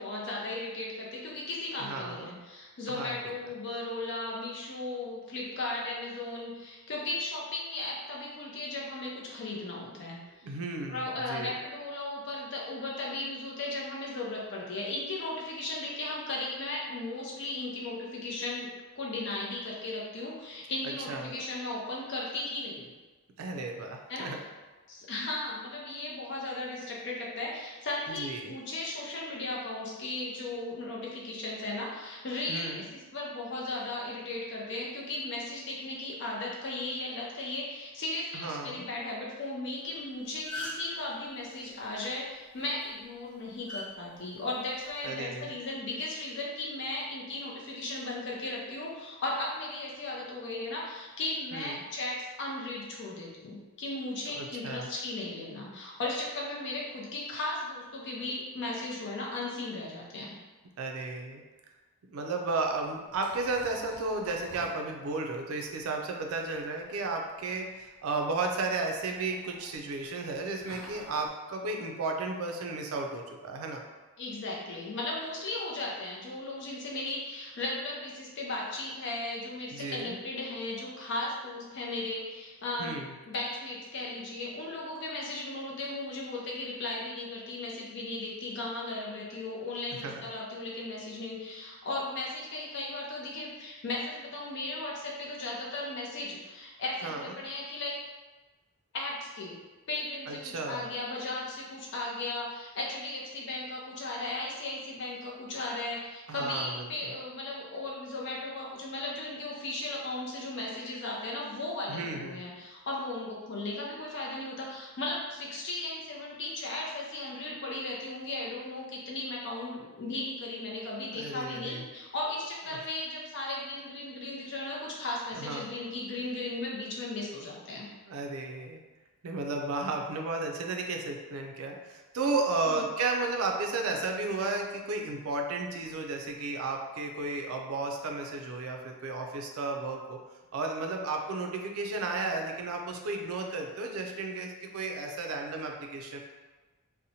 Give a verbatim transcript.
बहुत ज़्यादा इरिटेट करती है क्योंकि किसी काम हाँ, की नहीं हाँ। है। हाँ, ज़ोमैटो, ठीक है। उबर, ओला, मीशो, फ्लिपकार्ट, अमेज़न, क्योंकि शॉपिंग ऐप तभी खुलती है जब हमें कुछ खरीदना होता है। प्रो हुँ, अ, जी। रैपिडो, ओला, ऊपर त उबर तभी यूज़ होते हैं जब हमें ज़रूरत पड़ती है। इनकी नोटिफ़िकेशन देख के हम करें, मैं मोस्टली इनकी नोटिफ़िकेशन को डिनाई ही करके रखती हूँ। इनकी अच्छा। नोटिफ़िकेशन मैं ओपन करती ही नहीं हूँ, अरे वाह! है ना? स हाँ, मतलब ये बहुत ज़्यादा डिस्ट्रक्टेड लगता है। साथ ही जी। मुझे सोशल मीडिया अकाउंट्स के जो नोटिफ़िकेशंस है ना, रेयर हुँ, बेसिस पर बहुत ज़्यादा इरिटेट करते हैं क्योंकि मैसेज देखने की आदत कहिए या लत कहिए, सीरियसली इट्स वेरी हाँ। बैड हैबिट फॉर मी कि मुझे किसी का भी मैसेज आ जाए, मैं इग्नोर नहीं कर पाती और दैट्स व्हाई दैट्स द अरे! रीज़न, बिगेस्ट रीज़न कि मैं इनकी नोटिफ़िकेशन बंद करके रखती हूँ। और अब मेरी ऐसी आदत हो गई है ना कि मैं हुँ, चैट्स अनरीड छोड़ देती हूँ, कि मुझे अच्छा। इंटरेस्ट ही नहीं लेना। और इस चक्कर में मेरे खुद के खास दोस्तों के भी मैसेज जो है ना अनसीन रह जाते हैं। अरे! मतलब अ, अम, आपके साथ ऐसा तो जैसे कि आप अभी बोल रहे हो, तो इसके हिसाब से पता चल रहा है कि आपके अ, बहुत सारे ऐसे भी कुछ सिचुएशंस हैं जिसमें कि आपका कोई इम्पोर्टेंट पर्सन मिस आउट हो चुका है, है ना? Exactly exactly. मतलब मोस्टली हो जाते हैं जो लोग जिनसे मेरी रेगुलर बेसिस पे बातचीत है, जो मेरे से जी। कनेक्टेड हैं, जो खास दोस्त हैं मेरे, हुँ, बैचमेट्स कह लीजिए, उन लोगों के मैसेज इग्नोर होते हैं। वो मुझे बोलते हैं कि रिप्लाई भी नहीं करती, मैसेज भी नहीं देखती, कहाँ गायब रहती हो, ऑनलाइन नज़र आती हूँ लेकिन मैसेज नहीं। और मैसेज कई कई बार तो देखिए, मैं सच बताऊं, मेरे व्हाट्सएप पे तो ज्यादातर मैसेज ऐसे हुए हाँ, पड़े हैं कि लाइक एड्स के, पिलग्रिम से कुछ अच्छा। आ गया, बजाज से कुछ आ गया, एचडीएफसी बैंक का कुछ आ रहा है, आईसीआईसी बैंक का कुछ आ रहा है, कभी हाँ, पे बिल्कुल। अ, मतलब और ज़ोमैटो का कुछ, मतलब जो इनके ऑफिशियल अकाउंट से जो मैसेजेस आते हैं ना, वो वाले आए हुए हुँ, हैं। और वो उनको खोलने का भी कोई फायदा नहीं होता। मतलब सिक्सटी एंड सेवेंटी चैट्स ऐसी अनरीड पड़ी रहती होंगी, आई डोंट नो कितनी, मैं काउंट भी नहीं करी, मैंने कभी देखा भी नहीं। अरे! और इस चक्कर में जब सारे ग्रीन, ग्रीन, ग्रीन दिख रहे हो ना, कुछ खास मैसेजेस हाँ। भी इनकी ग्रीन, ग्रीन में बीच में मिस हो जाते हैं। अरे! नहीं मतलब हाँ, आपने बहुत अच्छे तरीके से एक्सप्लेन किया है। तो अ, हुँ। क्या मतलब आपके साथ ऐसा भी हुआ है कि कोई इम्पोर्टेंट चीज़ हो जैसे कि आपके कोई अ, बॉस का मैसेज हो या फिर कोई ऑफ़िस का वर्क हो और मतलब आपको नोटिफ़िकेशन आया है लेकिन आप उसको इग्नोर करते हो जस्ट इन केस कि कोई ऐसा रैंडम एप्लीकेशन?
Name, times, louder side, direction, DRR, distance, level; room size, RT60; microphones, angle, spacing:
voice 1, 0.0-10.5 10.9-18.7 18.9-22.9 24.1-24.3 24.9-60.3 74.2-83.0 83.2-98.0 98.9-99.6 99.9-127.9 132.7-132.8, left 2 dB, 55° left, -3 dB, 0.5 m, -36 dB
voice 2, 1.8-2.3 2.9-3.1 10.4-11.6 20.8-21.3 23.4-24.4 28.1-28.5 32.5-32.8 38.3-38.8 45.0-45.5 51.5-51.8 54.3-54.9 60.8-61.4 62.1-73.8 79.7-80.2 82.8-83.1 89.9-90.2 97.0-97.3 100.3-100.9 106.3-107.1 111.9-112.4 121.2-121.8 122.7-122.8 125.3-125.7 128.1-128.8 129.2-140.2 140.5-146.2, right 3 dB, 75° right, 2 dB, 0.4 m, -34 dB
sound 1, 39.9-40.0 40.3-41.0 42.6-42.8 43.7-43.9 44.9-45.1, left 1 dB, 10° left, 0.7 m, -38 dB
Liquid, 62.6-71.3, left 1 dB, 90° left, 0.7 m, -52 dB
2.8 x 2.1 x 2.7 m, 1.2 s
head